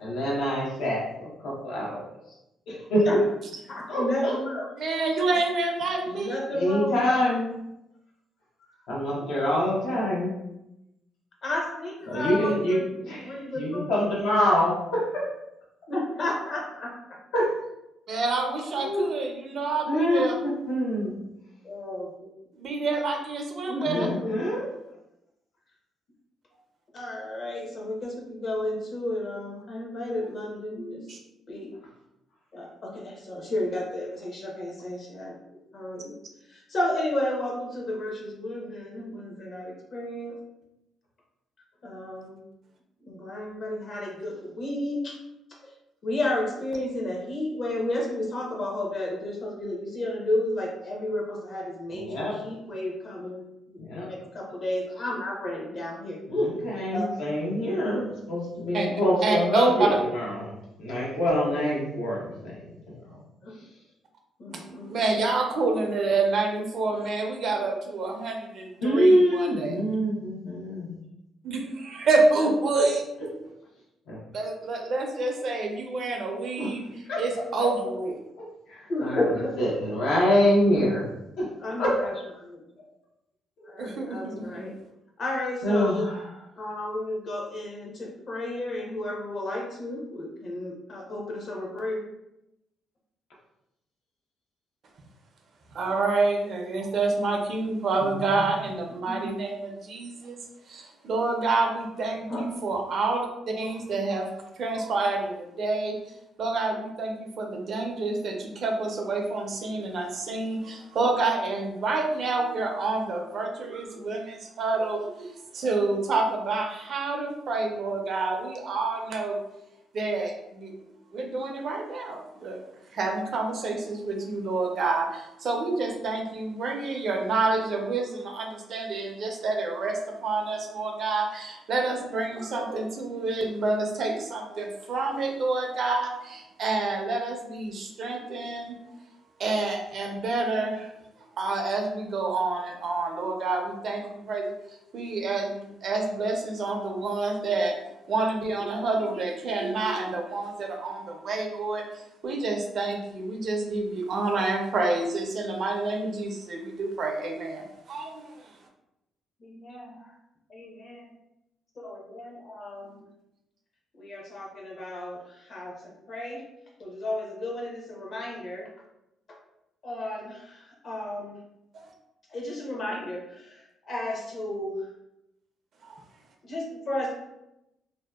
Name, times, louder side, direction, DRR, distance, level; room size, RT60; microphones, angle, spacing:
voice 1, 0.0-2.1 2.7-3.2 3.9-4.3 6.5-7.5 8.9-10.3 12.1-15.3 17.3-17.5 18.8-19.0 19.8-21.1 23.9-24.6 51.9-52.3 53.8-54.1 56.3-60.5 60.8-63.2 68.8-70.9 72.7-72.9 74.1-74.2 76.6-76.7 77.1-77.7 78.4-79.3 79.6-81.0 81.4-81.5 81.8-81.9 85.6-86.2 98.0-98.5, equal, 85° left, -4 dB, 0.8 m, -26 dB
voice 2, 3.7-4.6 6.1-7.0 9.2-9.4 11.4-12.9 13.2-13.9 15.9-17.2 21.6-22.3 23.7-24.4 26.9-31.1 31.5-31.7 32.5-35.4 35.7-36.1 36.5-40.4 41.8-42.4 43.0-45.2 45.5-45.7 46.0-56.5 56.9-57.1 58.8-58.9 63.4-63.5 64.4-64.9 78.9-79.5 81.6-82.6 83.6-84.8 85.2-86.1 86.6-92.0 99.1-99.3 102.3-102.4 159.4-160.1 160.5-161.1 161.8-163.0 164.0-166.4 166.8-168.7 169.8-171.4 172.3-174.9 176.4-177.1, left 1 dB, 50° left, -1 dB, 0.7 m, -32 dB
voice 3, 4.8-6.4 12.1-12.6 18.1-20.4 22.6-24.1 31.1-31.2 58.7-58.9 59.2-60.0 64.5-69.7 71.4-73.0 74.3-76.8 77.2-78.1 83.8-84.7 95.7-100.4 100.7-103.3 103.6-104.3 104.6-106.0 106.4-115.3 115.5-119.4 119.9-120.7 121.1-122.6 122.9-138.8 139.4-140.9 141.4-144.5 144.9-147.8 148.1-151.8 152.2-158.4 175.8-176.0, right 3 dB, 60° right, 2 dB, 0.5 m, -28 dB
2.7 x 2.1 x 2.3 m, 0.87 s
cardioid pair, 90°, 0 cm